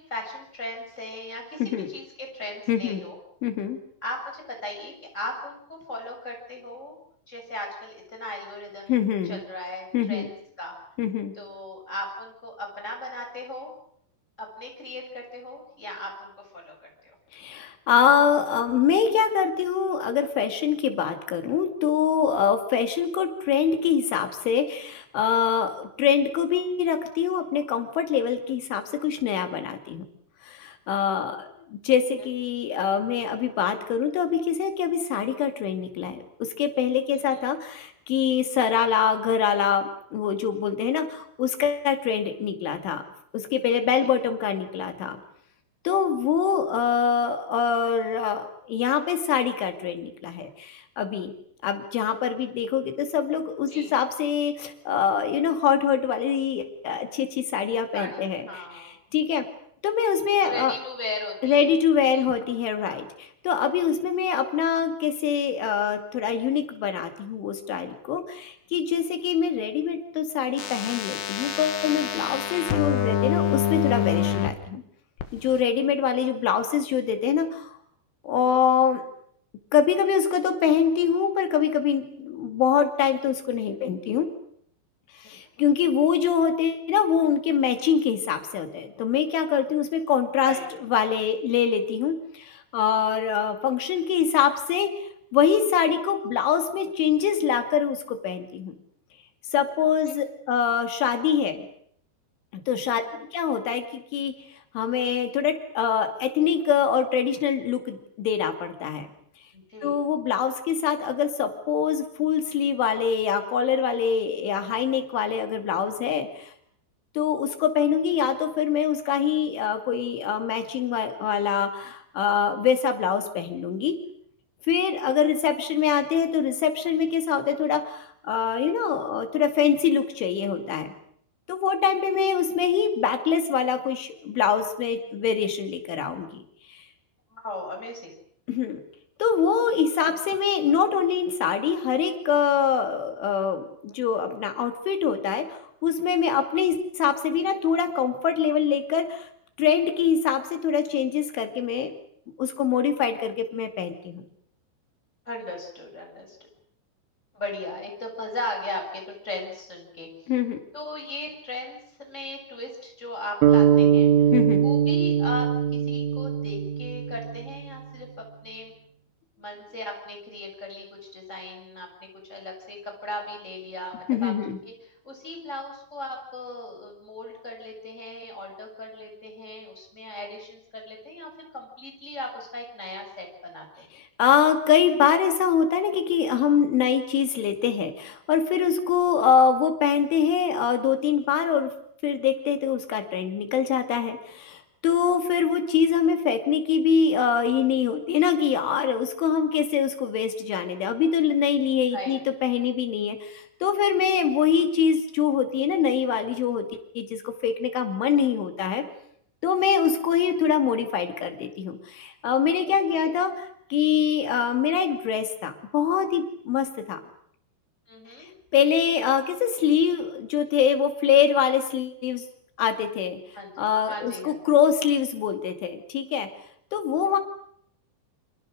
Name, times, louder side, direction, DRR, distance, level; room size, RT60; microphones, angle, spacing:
voice 1, 0.0-3.2 4.0-7.0 7.3-10.8 11.4-13.7 14.4-17.2 32.2-32.3 37.2-37.4 43.9-44.1 53.7-53.9 57.9-58.9 60.4-61.7 62.1-62.2 62.8-63.0 63.7-63.8 78.5-78.6 85.4-85.5 90.4-90.7 99.8-99.9 103.0-103.2 109.5-110.0 137.3-138.2 140.0-140.2 155.3-156.4 157.3-160.3 160.7-165.5 165.9-168.1 168.4-168.7 169.4-170.9 171.1-171.9 172.3-174.3 174.6-174.7 175.0-183.9 201.9-202.2 212.7-213.1 217.9-218.3 223.3-224.5, left 2 dB, 15° left, 2 dB, 7.2 m, -37 dB
voice 2, 2.7-3.0 3.4-3.8 8.9-9.4 9.9-10.3 11.0-11.3 17.3-30.0 30.5-43.0 43.3-45.2 45.8-51.3 51.6-58.8 59.1-59.4 59.8-60.7 61.4-74.8 75.3-77.8 78.2-79.0 79.7-84.3 85.2-90.6 90.8-94.9 95.3-98.7 99.5-101.6 102.5-103.0 103.3-104.3 104.7-109.1 109.8-116.5 117.2-123.9 124.7-130.9 131.5-136.4 136.7-136.8 138.5-138.8 139.2-145.5 145.8-149.3 149.6-151.9 152.4-154.2 160.3-160.6 164.3-164.7 174.1-174.6 184.2-191.7 192.0-206.7 207.0-208.8 209.4-217.0 218.5-222.2 222.6-223.2 223.6-226.3 226.7-227.2, left 8 dB, 90° left, 7 dB, 5.0 m, -24 dB
sound 1, 70.6-74.5 75.2-75.3, left 10 dB, 70° left, 3.6 m, -26 dB
sound 2, 163.4-167.7, right 9 dB, 85° right, 4.2 m, -21 dB
28.5 x 27.5 x 6.5 m, 0.68 s
omnidirectional pair, 5.4 m